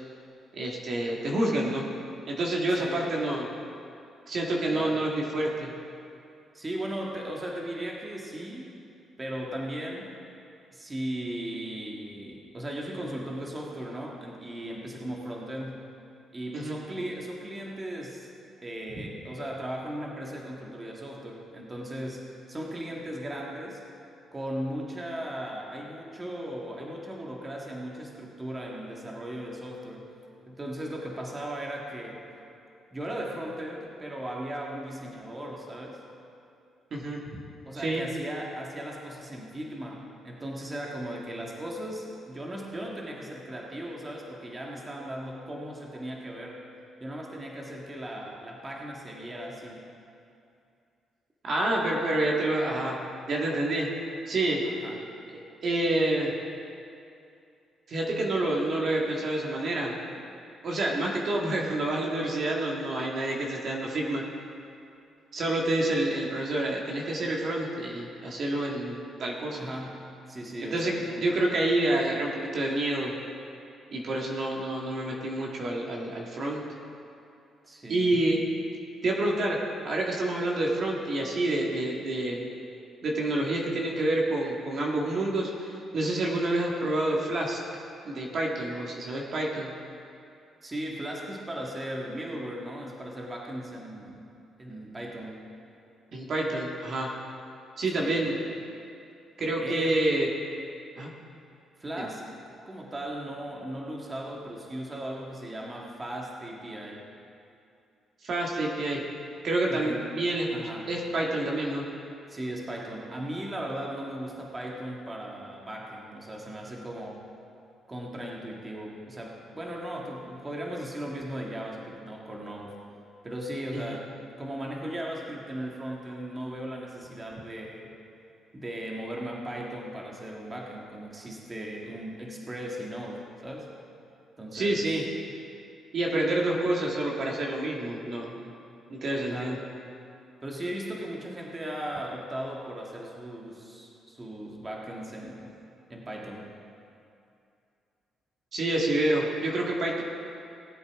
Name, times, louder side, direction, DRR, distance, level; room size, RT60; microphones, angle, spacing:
voice 1, 0.5-1.9 2.3-3.5 4.3-5.7 16.5-16.7 36.9-37.2 37.7-38.0 51.4-53.0 53.3-53.9 54.3-54.6 55.6-56.3 57.9-60.3 60.6-64.2 65.3-68.9 69.2-69.8 70.6-73.1 73.9-76.6 77.9-78.4 79.0-79.6 79.8-82.4 83.0-87.6 88.0-89.7 96.1-97.1 97.8-98.3 99.4-100.3 101.0-101.1 102.0-102.1 108.2-109.0 109.4-110.5 110.9-111.8 123.7-124.0 134.5-135.0 135.9-138.5 138.9-139.6 148.5-150.0, right 1 dB, 55° right, -2 dB, 1.7 m, -28 dB
voice 2, 6.5-8.7 9.2-10.1 10.7-15.8 16.3-18.3 18.6-23.8 24.3-30.1 30.5-32.2 32.9-36.0 37.6-46.6 47.0-49.8 54.6-55.0 69.5-71.2 77.6-78.3 90.6-94.2 94.6-95.4 98.0-98.3 99.6-100.0 101.8-102.2 102.6-107.0 109.7-110.0 110.5-110.8 112.3-117.2 117.9-122.8 123.2-124.1 124.4-127.9 128.5-133.7 134.4-134.9 139.2-139.7 140.4-145.6 145.9-146.5, right 1 dB, 25° right, -1 dB, 1.7 m, -37 dB
18.0 x 8.1 x 3.6 m, 2.6 s
cardioid pair, 90°, 0 cm